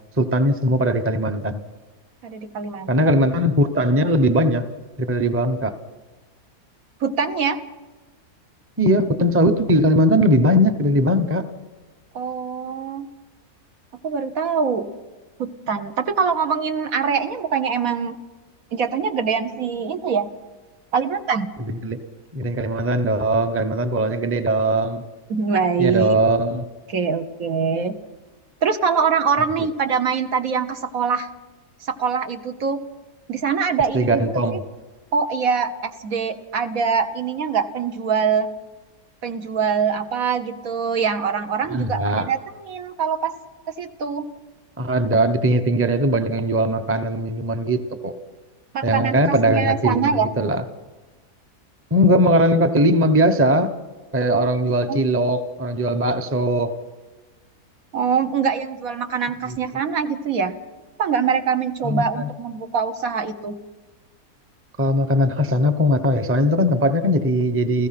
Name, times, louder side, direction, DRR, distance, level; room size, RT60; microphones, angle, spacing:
voice 1, 0.2-1.6 2.9-4.7 5.0-5.7 8.8-11.4 21.7-22.0 22.3-25.0 25.8-26.7 33.9-34.6 41.7-42.3 44.8-48.1 48.8-50.6 51.9-53.7 54.1-56.7 59.4-59.6 61.8-62.3 64.8-67.9, equal, 10° right, 8 dB, 0.8 m, -19 dB
voice 2, 2.2-3.1 7.0-7.6 12.1-13.1 14.0-14.9 15.4-18.1 18.7-20.3 20.9-21.5 25.3-26.1 26.9-28.0 28.6-31.3 31.9-32.8 33.3-34.2 35.1-38.5 39.2-43.3 43.8-44.3 48.7-50.3 54.9-55.0 57.9-60.6 61.0-63.6, right 6 dB, 65° right, 8 dB, 1.5 m, -23 dB
29.0 x 15.0 x 5.9 m, 1.2 s
omnidirectional pair, 1.6 m